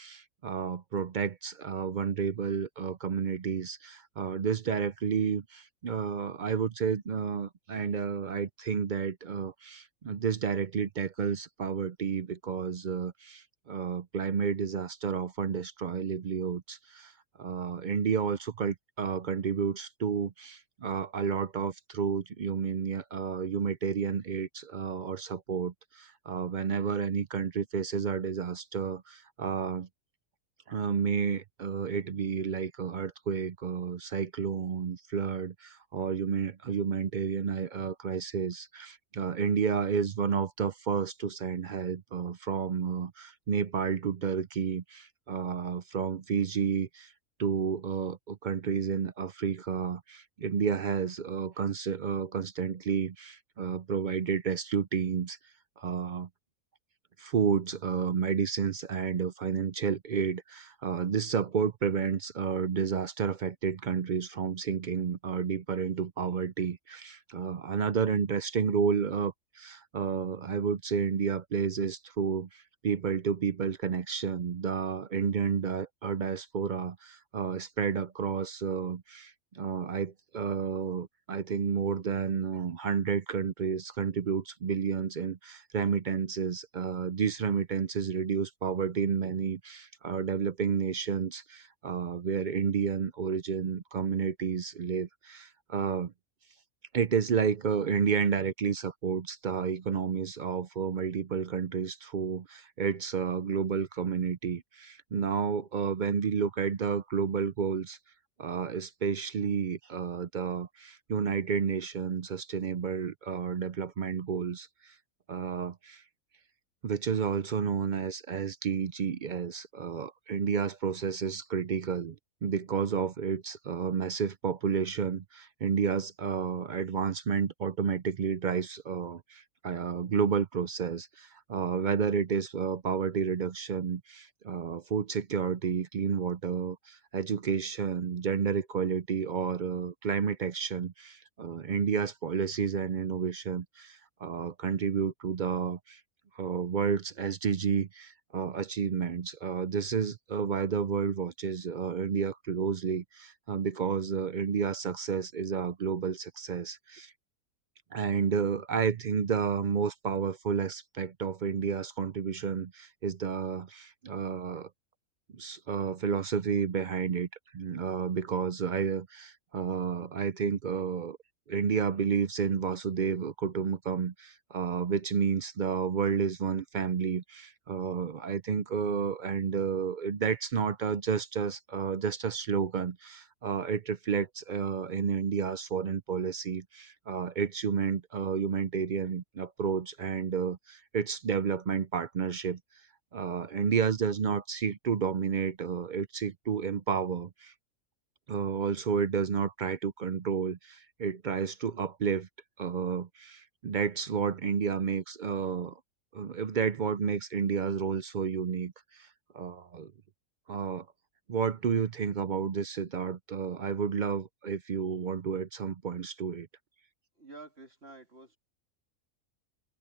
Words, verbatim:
uh, protects uh, vulnerable uh, communities. Uh, this directly, uh, I would say, uh, and uh, I think that uh, this directly tackles poverty because uh, uh, climate disaster often destroy livelihoods. Uh, India also cult, uh, contributes to uh, a lot of through human, uh, humanitarian aids uh, or support. Uh, whenever any country faces a disaster, uh, uh, may uh, it be like a earthquake, uh, cyclone, flood, or human, humanitarian uh, crisis. Uh, India is one of the first to send help uh, from uh, Nepal to Turkey, uh, from Fiji to uh, countries in Africa. India has uh, cons- uh, constantly uh, provided rescue teams. Uh, Foods, uh, medicines, and uh, financial aid. Uh, this support prevents uh, disaster affected countries from sinking uh, deeper into poverty. Uh, another interesting role uh, uh, I would say India plays is through people to people connection. The Indian di- uh, diaspora uh, spread across uh, uh, I uh, I think more than uh, one hundred countries contributes billions in remittances. Uh, these remittances reduce poverty in many uh, developing nations uh, where Indian origin communities live. Uh, it is like uh, India indirectly supports the economies of uh, multiple countries through its uh, global community. Now, uh, when we look at the global goals, uh, especially uh, the United Nations Sustainable uh, Development Goals, uh, which is also known as S D Gs. Uh, India's process is critical because of its uh, massive population. India's uh, advancement automatically drives uh, a global process, uh, whether it is uh, poverty reduction, uh, food security, clean water, education, gender equality, or uh, climate action. Uh, India's policies and innovation uh, contribute to the uh, world's S D G uh, achievements. Uh, this is uh, why the world watches uh, India closely uh, because uh, India's success is a global success. And uh, I think the most powerful aspect of India's contribution is the uh, s- uh, philosophy behind it. Mm, Uh, because I, uh, I think uh, India believes in Vasudeva Kutumbakam, uh, which means the world is one family. Uh, I think, uh, and uh, that's not uh, just a, s- uh, just a slogan. Uh, it reflects uh, in India's foreign policy, uh, its human, uh, humanitarian approach, and uh, its development partnership. Uh, India does not seek to dominate, uh, it seeks to empower. Uh, also, it does not try to control, it tries to uplift. Uh, that's what India makes, uh, uh, if that what makes India's role so unique. Uh, uh, what do you think about this, Siddharth? Uh, I would love if you want to add some points to it. Yeah, Krishna, it was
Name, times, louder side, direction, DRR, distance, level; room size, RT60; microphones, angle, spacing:
voice 1, 0.0-17.1 17.4-29.9 30.7-47.1 47.4-55.4 55.8-56.3 57.2-96.1 96.9-108.0 108.4-114.9 115.3-116.0 116.8-122.2 122.4-146.0 146.3-157.1 157.9-164.7 165.3-167.3 167.5-171.2 171.5-192.6 193.1-197.5 198.3-202.3 202.6-205.8 206.1-209.1 209.3-209.9 210.5-210.9 211.3-216.5, right 6 dB, 60° right, 0.4 m, -31 dB
voice 2, 217.2-218.4, right 2 dB, 45° right, 2.8 m, -49 dB
open air
omnidirectional pair, 1.5 m